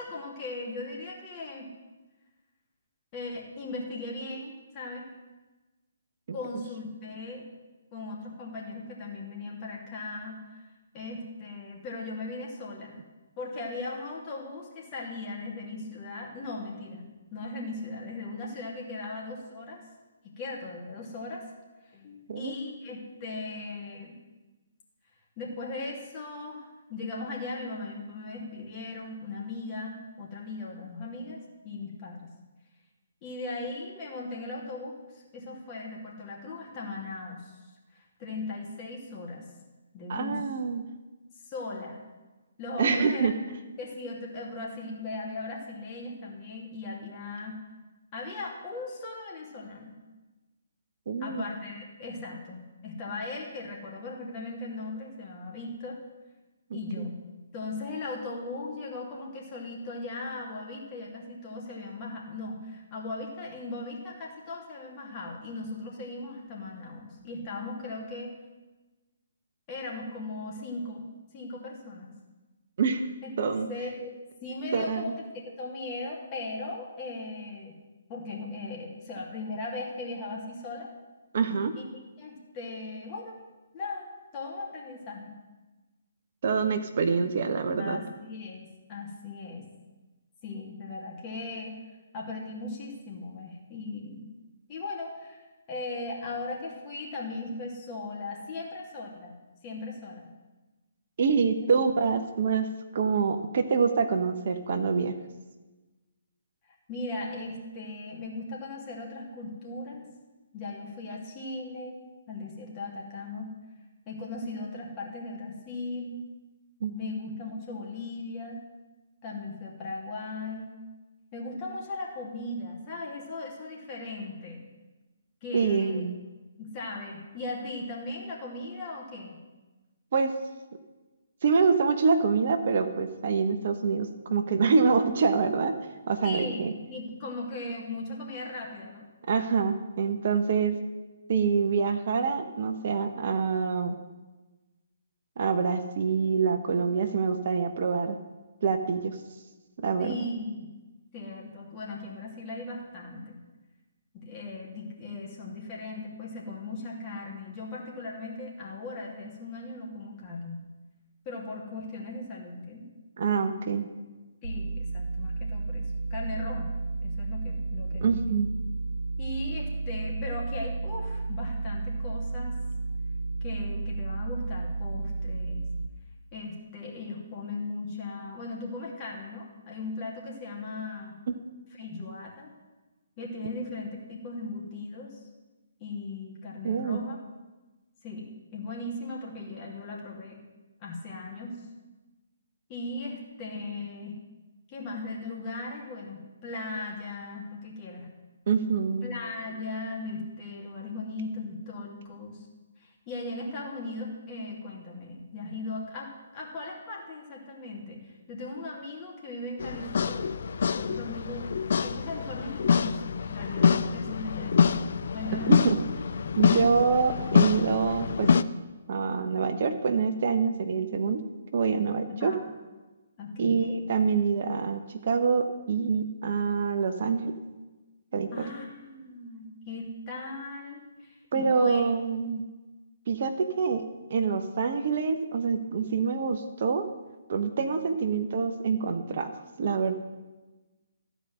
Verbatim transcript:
como que yo diría que eh, investigué bien, ¿sabes? Consulté con otros compañeros que también venían para acá, este, pero yo me vine sola, porque había un autobús que salía desde mi ciudad, no, mentira, no desde mi ciudad, desde una ciudad que quedaba dos horas, y queda todavía dos horas, y este, después de eso llegamos allá, mi mamá y mi papá me despidieron, una amiga, otra amiga, otras dos amigas y mis padres. Y de ahí me monté en el autobús, eso fue desde Puerto La Cruz hasta Manaos, treinta y seis horas de bus, Ah. sola. Los otros eran, que sí, otro- eh, Brasil, había brasileños también y había, había un solo venezolano. Uh, Aparte, exacto, estaba él, que recuerdo perfectamente el nombre, se llamaba Víctor, y yo. Entonces el autobús llegó como que solito allá a Boavista, ya casi todos se habían bajado. No, a Boavista, en Boavista casi todos se habían bajado y nosotros seguimos hasta Manaus. Y estábamos, creo que éramos como cinco, cinco personas. son, Entonces, sí me dio como que son, cierto miedo, pero eh, porque eh, o sea, la primera vez que viajaba así sola. ajá, Y este, bueno, nada, todo un aprendizaje. toda una experiencia, la verdad. Así es, así es. Sí, de verdad que aprendí muchísimo. ¿Ves? Y, y bueno, eh, ahora que fui también fue sola, siempre sola, siempre sola. Y tú vas más como, ¿qué te gusta conocer cuando viajas? Mira, este, me gusta conocer otras culturas. Ya yo fui a Chile, al desierto de Atacama. He conocido otras partes de Brasil. Me gusta mucho Bolivia. También fui a Paraguay. Me gusta mucho la comida, ¿sabes? Eso, eso diferente. Que, Sí, ¿sabes? ¿Y a ti también la comida o qué? pues sí me gusta mucho la comida, pero pues ahí en Estados Unidos como que no hay mucha, ¿verdad? O sea, de Sí, que, y como que mucha comida rápida, ¿no? ajá, entonces si viajara, no sé, a, a Brasil, a Colombia, sí me gustaría probar platillos, la verdad. Sí, cierto. Bueno, aquí en Brasil hay bastante. Eh, di- eh, son diferentes, pues se come mucha carne. Yo particularmente ahora, desde hace un año, no como carne, pero por cuestiones de salud, ¿entiendes? Ah, ok. Sí, exacto, más que todo por eso. Carne roja, eso es lo que, lo que me Ujú. limita. Y este, pero aquí hay, uf, bastante cosas que, que te van a gustar, postres. Este, ellos comen mucha, bueno, tú comes carne, ¿no? Hay un plato que se llama feijoada, que tiene diferentes tipos de embutidos y carne Uh, roja. Sí, es buenísima porque yo, yo la probé hace años. Y este, ¿qué más? De lugares, bueno, playa, lo que quieras. ujú. Playas, este, lugares bonitos, históricos. Y allá en Estados Unidos, eh, cuéntame, ¿ya has ido a, a, a cuáles partes exactamente? Yo tengo un amigo que vive en California, otro amigo, es que California es hermoso, en realidad, yo quiero ser allá de nuevo. Cuéntame tú. Yo he ido pues a Nueva York, bueno, este año sería el segundo que voy a Nueva York Ajá, ok. y también he ido a Chicago y a Los Ángeles, California. Ah, ¿qué tal? Bueno, Pero fíjate que en Los Ángeles, o sea, sí me gustó, pero tengo sentimientos encontrados, la verdad.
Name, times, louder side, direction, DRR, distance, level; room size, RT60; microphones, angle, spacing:
voice 1, 0.0-1.7 3.1-5.1 6.3-7.4 7.9-10.6 10.9-13.0 13.4-17.0 17.3-19.8 20.4-21.4 21.8-24.1 25.4-32.2 33.2-37.5 38.2-39.5 39.9-40.4 41.5-42.0 42.6-43.3 43.8-47.6 48.1-50.0 51.2-56.0 56.7-57.2 57.5-68.3 69.7-71.1 71.3-72.1 73.2-73.3 73.7-74.1 74.4-77.8 78.1-80.9 81.8-81.9 82.2-83.4 83.7-85.3 87.8-89.6 90.4-91.8 92.1-94.3 94.7-95.4 95.7-99.3 99.6-100.3 101.6-101.8 106.9-110.1 110.5-112.0 112.3-113.5 114.1-116.2 116.9-118.6 119.2-120.7 121.3-124.6 125.4-126.0 126.6-129.4 136.2-139.1 150.0-150.7 151.1-153.4 154.1-160.6 161.2-162.9 164.4-166.7 167.0-168.4 169.2-172.6 173.4-175.7 176.3-181.2 181.8-182.5 183.2-185.2 185.8-187.2 188.0-190.4 190.8-191.6 192.7-194.2 194.7-198.1 199.0-202.5 202.8-210.4 210.8-211.5 211.8-215.7 222.1-222.5 223.2-223.8 226.3-226.5 228.3-231.8, left 2 dB, 30° left, -2 dB, 2.8 m, -38 dB
voice 2, 40.1-40.8 42.8-43.3 51.1-51.4 56.7-57.0 72.8-73.0 73.4-73.7 74.7-75.1 81.3-81.7 86.4-88.0 101.2-102.7 102.9-105.1 116.8-116.9 125.5-126.2 130.1-130.3 131.4-135.7 136.1-136.7 139.3-140.8 141.3-144.0 145.4-148.2 148.6-149.2 149.8-150.2 163.2-163.9 168.0-168.5 186.6-187.0 198.5-199.1 215.5-215.8 216.4-218.5 218.9-221.2 221.5-222.3 223.4-227.3 228.1-228.4 231.3-232.4 233.1-233.8 234.1-236.8 237.3-239.3 239.6-239.9, right 5 dB, 50° right, 7 dB, 0.9 m, -26 dB
sound 1, 164.4-175.9, right 3 dB, 80° right, 0.6 m, -32 dB
sound 2, 209.6-218.4, left 6 dB, 55° left, 0.4 m, -25 dB
14.0 x 5.0 x 7.7 m, 1.2 s
figure-of-eight pair, 135°, 0 cm